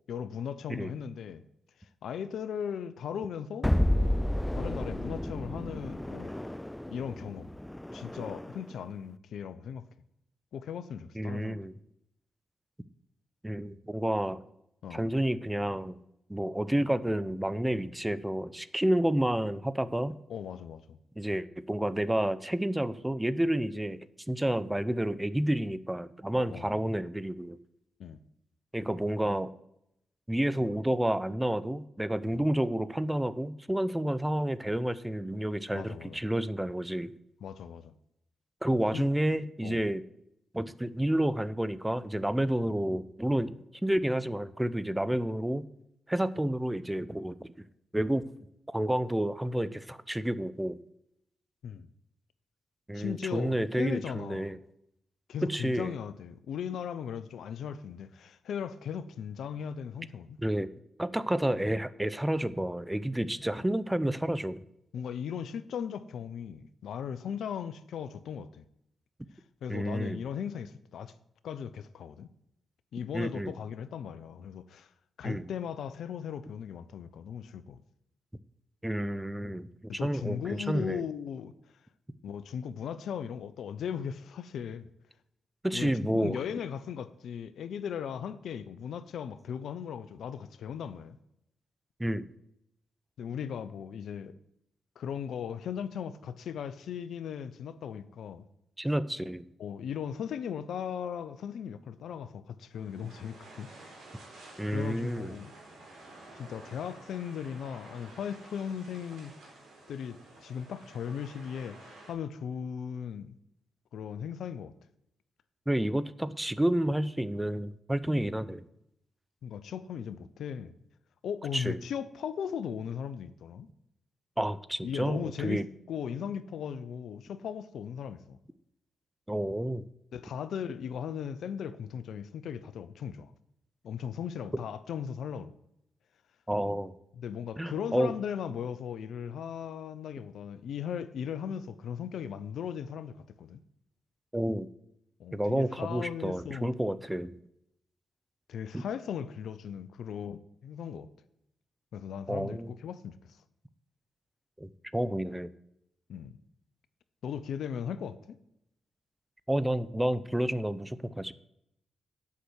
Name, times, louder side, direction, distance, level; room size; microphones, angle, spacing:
voice 1, 0.1-1.4 2.0-4.2 4.5-6.3 6.9-7.5 7.9-9.8 10.5-11.6 14.8-15.0 20.3-21.0 26.3-26.7 28.0-28.2 32.3-32.4 35.7-36.2 37.4-37.9 38.9-39.0 39.6-39.8 44.9-45.0 51.6-51.9 52.9-54.6 55.3-60.4 63.6-63.7 64.9-68.7 69.6-71.1 71.4-72.3 72.9-74.9 75.2-77.8 79.9-81.5 82.2-84.9 85.7-91.2 93.2-94.4 95.0-98.4 99.6-103.7 104.7-105.5 106.3-109.3 109.9-113.4 113.9-114.7 119.4-120.7 121.2-123.7 124.8-128.4 130.1-133.3 133.8-135.5 137.1-143.6 145.2-146.7 148.5-151.1 151.9-153.2 156.1-156.4 157.2-158.4, left 8 dB, 75° left, 0.6 m, -38 dB
sound 1, 3.6-8.7, left 1 dB, 10° left, 0.3 m, -31 dB
voice 2, 11.1-11.7 13.4-14.4 14.9-16.0 16.3-20.1 21.2-24.0 24.3-27.6 28.7-29.5 30.3-37.1 38.6-40.0 40.5-43.5 43.8-45.7 46.1-47.4 47.9-48.2 48.7-50.8 52.9-54.6 55.4-55.9 60.4-60.7 61.0-64.6 69.7-70.2 73.1-73.5 75.2-75.5 78.8-81.0 85.6-86.4 92.0-92.3 98.8-99.4 104.6-105.4 115.7-118.6 121.5-121.8 124.4-125.7 129.3-129.8 136.5-136.9 137.6-138.1 144.3-144.7 145.3-147.4 148.7-148.8 152.3-152.7 154.6-155.5 159.5-161.3, right 1 dB, 10° right, 0.7 m, -30 dB
sound 2, 102.7-112.1, right 2 dB, 75° right, 3.4 m, -52 dB
8.4 x 5.8 x 8.0 m
supercardioid pair, 45°, 0 cm